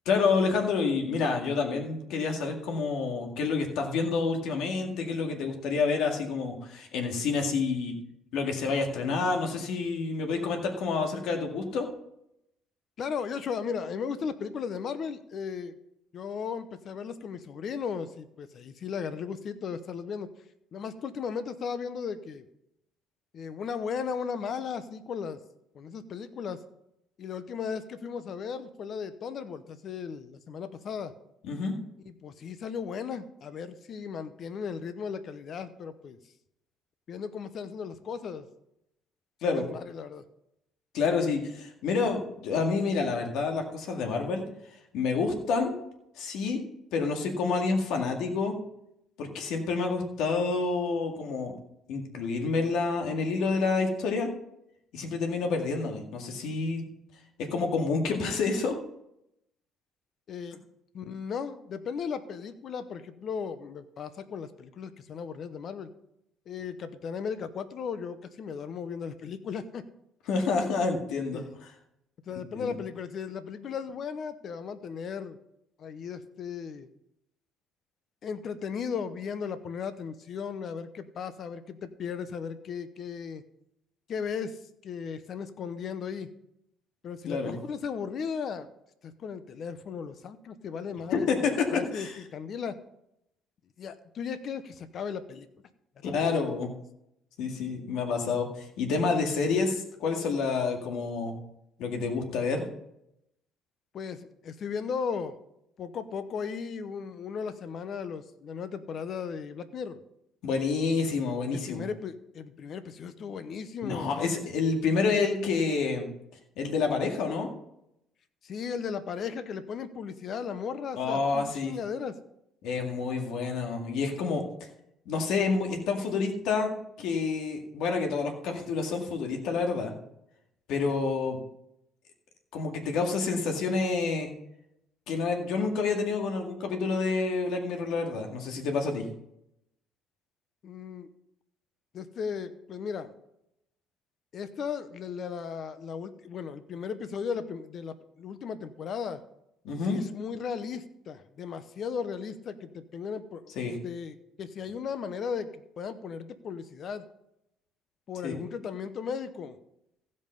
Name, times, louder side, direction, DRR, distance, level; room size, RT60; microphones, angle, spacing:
voice 1, 0.1-8.0 8.3-11.9 31.5-31.8 39.4-39.7 40.9-44.4 44.9-45.7 46.2-46.6 46.9-48.6 49.2-51.5 51.9-54.3 54.9-56.8 57.4-58.8 70.3-71.7 72.5-72.7 87.3-87.5 91.1-92.1 96.0-96.7 97.4-101.4 101.8-102.6 110.4-111.9 113.8-116.1 116.6-117.5 121.0-121.8 122.6-124.4 125.1-129.9 130.7-131.4 132.5-134.3 135.1-139.1 149.6-150.0 153.6-153.8 158.2-158.4, left 4 dB, 75° left, 3 dB, 2.1 m, -28 dB
voice 2, 13.0-15.7 16.1-20.3 20.7-22.4 23.3-25.4 25.7-26.6 27.2-31.1 32.1-36.2 37.1-38.5 39.4-40.2 60.3-60.6 60.9-65.9 66.5-69.8 71.3-71.6 72.3-75.4 75.8-76.9 78.2-83.4 84.1-86.3 87.0-88.7 89.0-92.7 93.8-95.5 96.2-96.3 103.9-105.4 105.8-110.0 111.5-114.4 118.4-122.2 124.3-124.4 140.6-141.1 141.9-143.1 144.3-149.2 149.9-157.1 158.1-159.6, left 6 dB, 55° left, 12 dB, 0.9 m, -36 dB
15.5 x 5.4 x 5.3 m, 0.81 s
cardioid pair, 95°, 0 cm